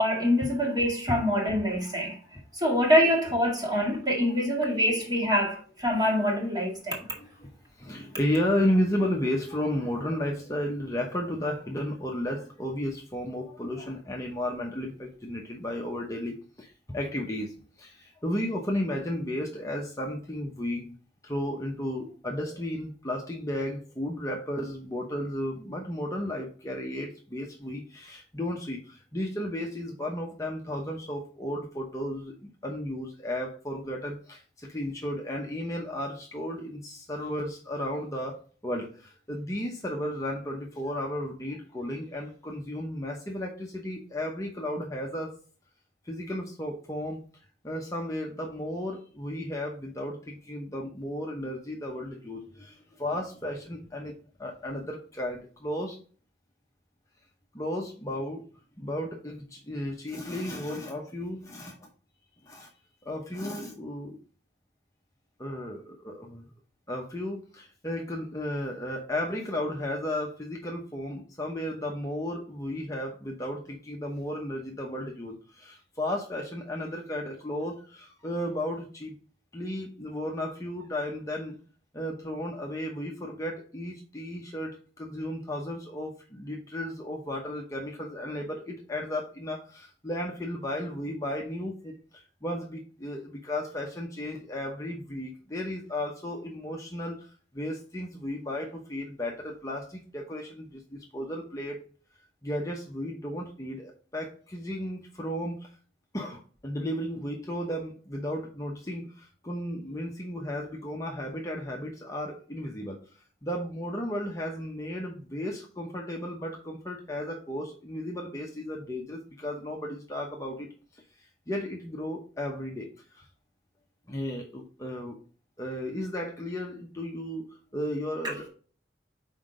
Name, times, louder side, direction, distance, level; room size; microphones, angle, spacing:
voice 1, 0.0-2.2 2.5-7.1, equal, 20° right, 1.8 m, -25 dB
voice 2, 7.2-21.0 21.2-45.4 46.0-47.2 47.6-56.0 57.5-58.5 58.8-61.8 62.4-62.7 63.0-64.2 65.4-66.5 66.9-79.1 79.5-81.6 81.9-101.8 102.4-105.7 106.1-113.0 113.4-123.3 124.1-125.2 125.6-128.5, left 1 dB, 20° left, 0.9 m, -34 dB
5.8 x 4.5 x 3.8 m
head